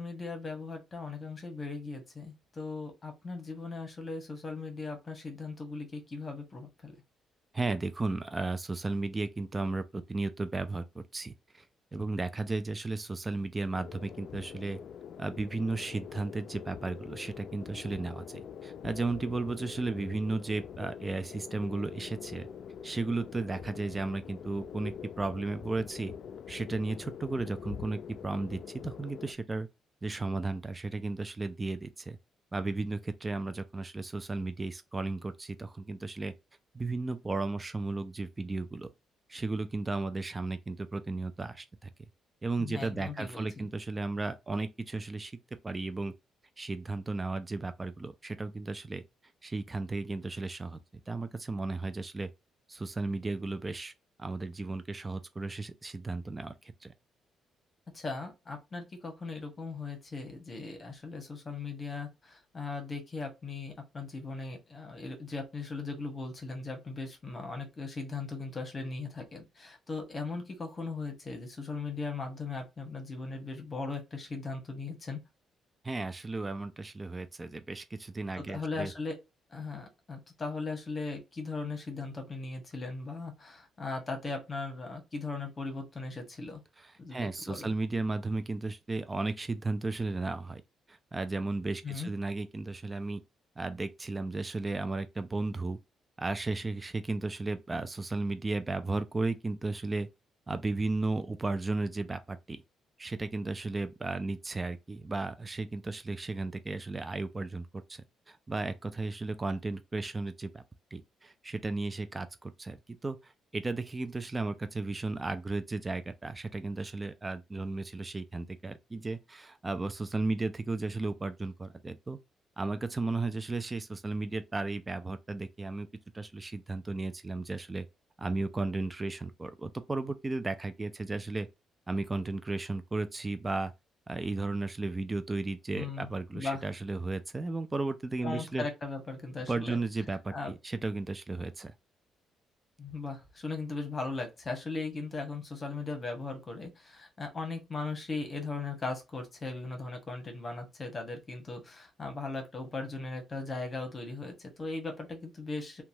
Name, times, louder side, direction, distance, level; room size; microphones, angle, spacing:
voice 1, 0.0-6.9 42.6-43.5 57.9-75.2 78.3-79.2 79.5-86.6 87.0-87.7 91.8-92.1 135.8-136.1 136.3-136.6 138.2-139.8 140.3-140.5 142.8-155.8, left 3 dB, 35° left, 1.0 m, -38 dB
voice 2, 7.5-11.7 11.9-14.8 15.2-22.5 22.8-26.1 26.5-29.7 30.0-32.2 32.5-36.3 36.7-38.9 39.3-41.9 42.4-45.3 45.6-46.1 46.6-49.0 49.4-50.8 51.1-52.3 52.7-53.9 54.2-56.9 75.8-78.9 86.8-90.6 90.9-93.2 93.6-95.8 96.2-100.1 100.5-102.6 103.0-110.6 110.9-112.8 113.0-122.2 122.6-125.9 126.1-127.9 128.2-131.5 131.9-133.7 134.1-138.6 139.5-141.7, right 3 dB, 20° right, 0.3 m, -34 dB
sound 1, 13.7-29.3, left 8 dB, 65° left, 0.3 m, -45 dB
2.9 x 2.2 x 2.6 m
cardioid pair, 90°, 0 cm